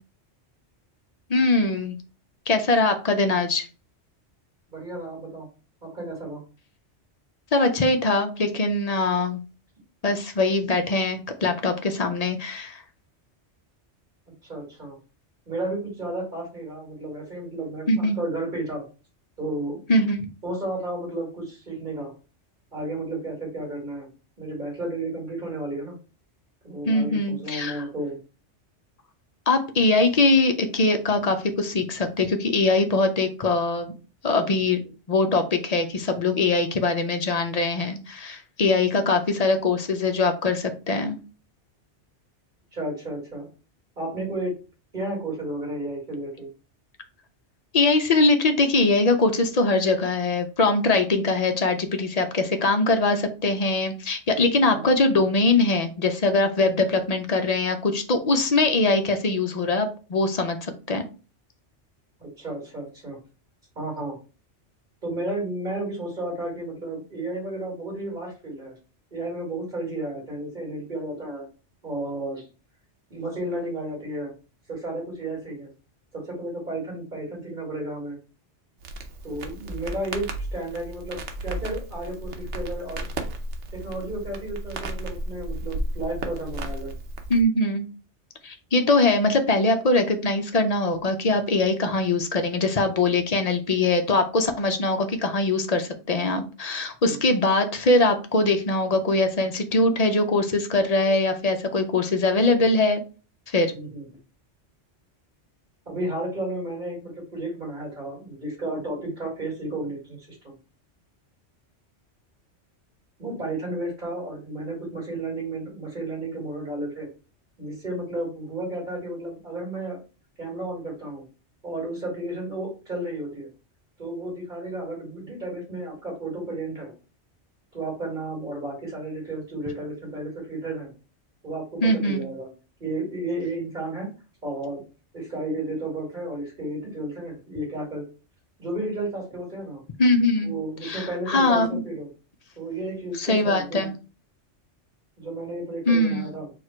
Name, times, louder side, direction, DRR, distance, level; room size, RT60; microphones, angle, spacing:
voice 1, 1.3-2.0 2.5-3.7 7.5-9.4 10.0-12.8 17.9-18.2 19.9-20.3 26.9-27.8 29.5-33.9 34.2-34.8 35.1-41.2 47.7-61.0 87.3-87.9 88.4-103.0 103.5-103.7 131.8-132.3 140.0-140.5 140.8-141.8 143.2-143.9 145.9-146.3, left 2 dB, 45° left, 6 dB, 0.5 m, -22 dB
voice 2, 4.7-5.5 5.8-6.4 14.4-15.0 15.5-18.8 19.4-19.8 20.4-22.1 22.7-24.1 24.4-25.9 26.6-28.2 42.7-43.5 44.0-44.5 44.9-46.5 54.7-54.8 62.2-63.2 63.8-64.2 65.0-68.8 69.1-71.4 71.8-72.5 73.1-74.3 74.7-75.7 76.1-78.2 79.2-83.0 83.8-86.9 97.1-97.2 103.7-104.1 105.9-110.4 113.2-117.1 117.6-120.0 120.4-121.2 121.6-123.5 124.0-126.9 127.7-130.9 131.4-132.5 132.8-134.1 134.4-134.8 135.1-138.0 138.6-139.8 140.4-142.1 142.6-143.9 145.2-146.5, right 1 dB, 40° right, -2 dB, 2.5 m, -32 dB
Crackle, 78.8-87.4, right 1 dB, 75° right, 1.1 m, -34 dB
4.6 x 2.4 x 4.4 m, 0.34 s
omnidirectional pair, 1.2 m